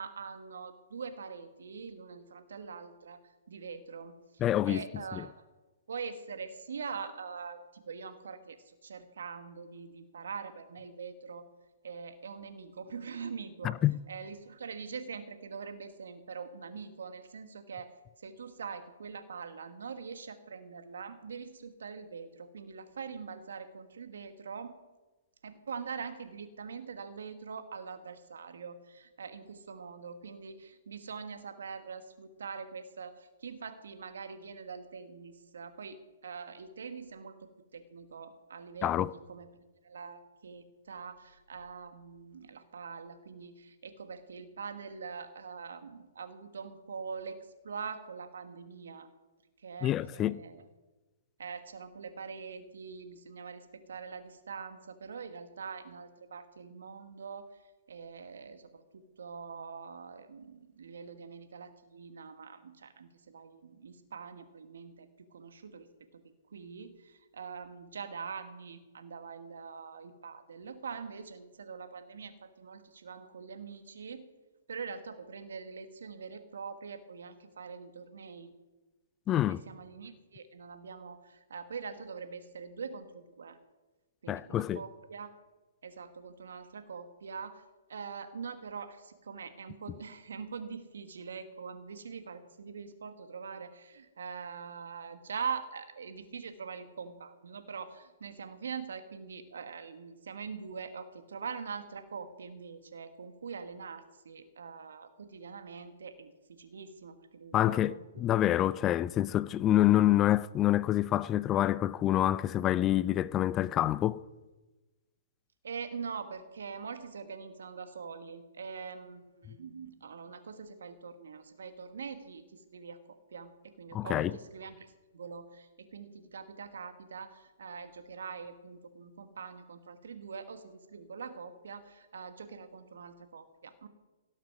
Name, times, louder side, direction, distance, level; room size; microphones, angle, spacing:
voice 1, 0.0-3.2 3.5-5.4 5.9-8.6 8.8-11.5 11.8-13.8 14.1-17.9 18.2-24.8 25.4-37.3 37.7-39.5 39.8-47.4 47.6-49.1 49.6-50.6 51.4-57.5 57.9-65.9 66.5-74.3 74.7-78.5 79.4-83.6 84.2-85.3 85.8-87.6 87.9-108.2 115.6-133.9, right 5 dB, 70° right, 1.4 m, -43 dB
voice 2, 4.4-4.8 5.1-5.3 13.6-14.0 38.8-39.1 49.8-50.4 79.3-79.6 84.3-84.8 107.5-114.2 123.9-124.3, left 13 dB, 25° left, 0.3 m, -27 dB
17.0 x 6.6 x 6.0 m
figure-of-eight pair, 125°, 0 cm